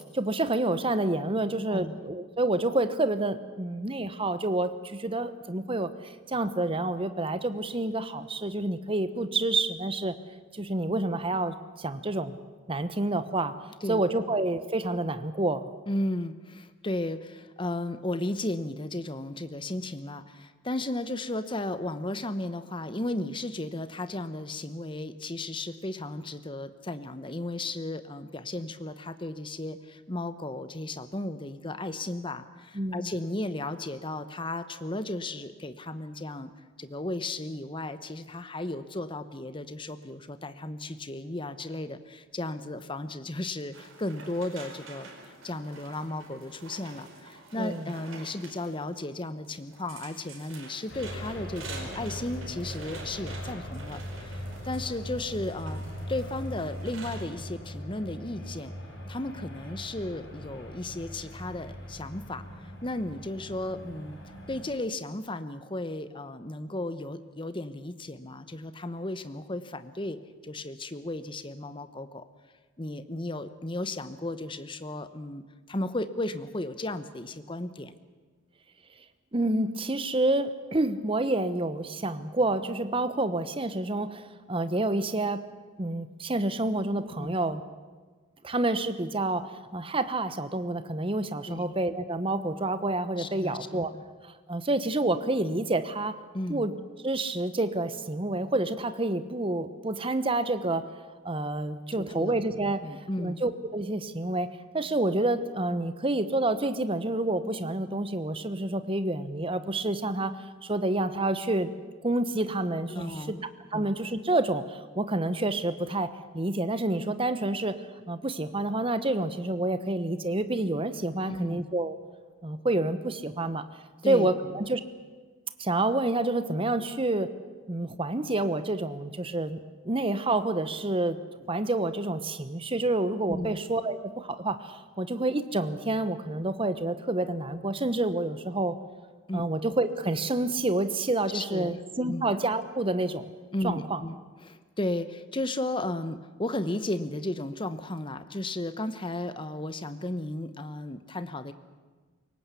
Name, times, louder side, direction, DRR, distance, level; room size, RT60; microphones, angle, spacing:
voice 1, 0.1-10.1 10.5-12.3 12.7-13.6 13.9-15.7 32.7-33.1 47.6-47.9 79.3-85.4 85.8-87.6 88.4-93.9 94.5-96.2 96.5-96.7 97.0-100.9 101.2-111.7 112.0-113.4 113.7-122.0 122.4-123.6 124.1-124.8 125.6-127.4 127.7-129.6 129.8-131.2 131.5-138.8 139.3-143.3 143.6-144.0, right 2 dB, 25° right, 12 dB, 1.0 m, -28 dB
voice 2, 1.7-2.0 13.8-14.0 15.9-36.5 36.8-58.7 59.1-64.2 64.5-70.2 70.4-72.2 72.8-75.4 75.7-77.9 87.2-87.4 91.5-91.7 93.2-93.8 96.3-96.7 101.9-103.4 112.9-113.4 113.7-113.9 121.3-121.7 124.0-124.6 133.3-133.6 139.3-139.5 141.3-141.7 142.1-142.3 143.5-151.5, left 1 dB, 25° left, 12 dB, 1.0 m, -35 dB
sound 1, 43.7-57.2, right 3 dB, 85° right, 4.8 m, -48 dB
sound 2, 50.9-64.7, equal, 65° left, 6.6 m, -40 dB
22.5 x 19.0 x 8.3 m, 1.4 s
head